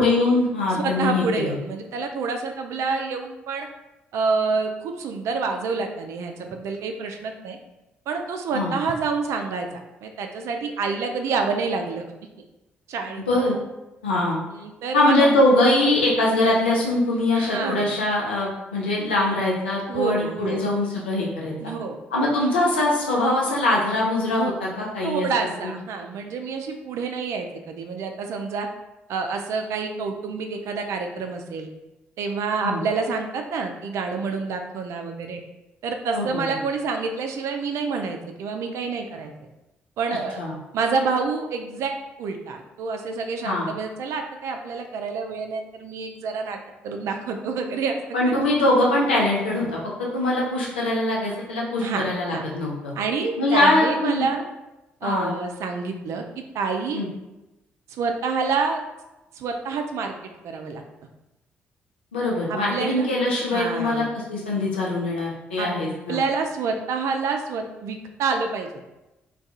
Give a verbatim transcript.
येऊन हां, स्वतः दोन्ही हे पुढे केलं. येऊन. म्हणजे त्याला थोडासा तबला येऊन पण अ, खूप सुंदर वाजवलात त्याने ह्याच्याबद्दल काही प्रश्नच नाही. पण तो स्वतः हां. जाऊन सांगायचा. म्हणजे त्याच्यासाठी आईला कधी यावं नाही लागलं शाळेत. बरं. हां. हं, तर हां, म्हणजे दोघंही एकाच घरातले असून तुम्ही अशा हां. थोड्याशा अ, म्हणजे लांब राहायचा तो हो, आणि पुढे हो. जाऊन सगळं हे करायचा. हो. हां, मग तुमचा असा स्वभाव असा लाजरा-बुजरा होता का काही असं थोडासा. की हां, म्हणजे मी अशी पुढे नाही यायचे कधी. म्हणजे आता समजा अ, असं काही कौटुंबिक एखादा कार्यक्रम असेल, तेव्हा हं. आपल्याला सांगतात ना, की गाणं म्हणून दाखव ना वगैरे. तर हो, तसं मला हो. कोणी सांगितल्याशिवाय मी नाही म्हणायचे किंवा मी काही नाही करायचे. पण अ, अच्छा. माझा भाऊ एक्झॅक्ट उलटा. तो असे सगळे शांत हां. बस, "चला आता काय आपल्याला करायला वेळ नाही, तर मी एक जरा नाटक करून दाखवतो" वगैरे असं पण तुम्ही करतो. दोघं पण टॅलेंटेड होता. फक्त तुम्हाला पुश करायला लागायचं, त्याला पुश हां, करायला हां. लागत नव्हतं. आणि मग या त्याने तुम मला हां. अ, सांगितलं, की "ताई, हं. स्वतःला स्वतःच मार्केट करावं लागतं." बरोबर. मार्केटिंग आपल्याला केल्याशिवाय तुम्हाला हां. कसली संधी चालून येणार? ते आहेच ना. आपल्याला स्वतःला स्व विकता आलं पाहिजे.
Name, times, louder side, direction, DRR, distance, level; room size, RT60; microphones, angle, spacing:
voice 1, 0.0-1.5 8.5-8.7 13.2-13.5 14.0-14.4 14.9-21.5 22.1-25.3 25.6-25.7 32.6-32.8 36.1-36.6 40.4-40.5 43.4-43.7 48.1-52.9 53.4-54.2 55.0-55.3 56.9-57.1 62.1-66.2, left 2 dB, 85° left, -4 dB, 0.5 m, -22 dB
voice 2, 0.7-3.7 4.1-7.6 8.1-9.7 10.0-12.0 12.9-13.2 14.5-15.3 17.3-17.9 19.9-20.7 21.6-22.0 25.0-28.7 29.1-31.7 32.2-35.4 35.8-39.3 40.0-40.4 40.7-41.9 42.2-48.5 51.8-52.4 53.0-54.4 55.0-57.0 57.9-58.8 59.3-60.1 60.4-60.8 62.5-63.1 63.5-64.1 65.6-65.7 66.1-68.8, right 4 dB, 60° right, 4 dB, 0.3 m, -28 dB
2.3 x 2.2 x 2.7 m, 0.99 s
figure-of-eight pair, 40°, 6 cm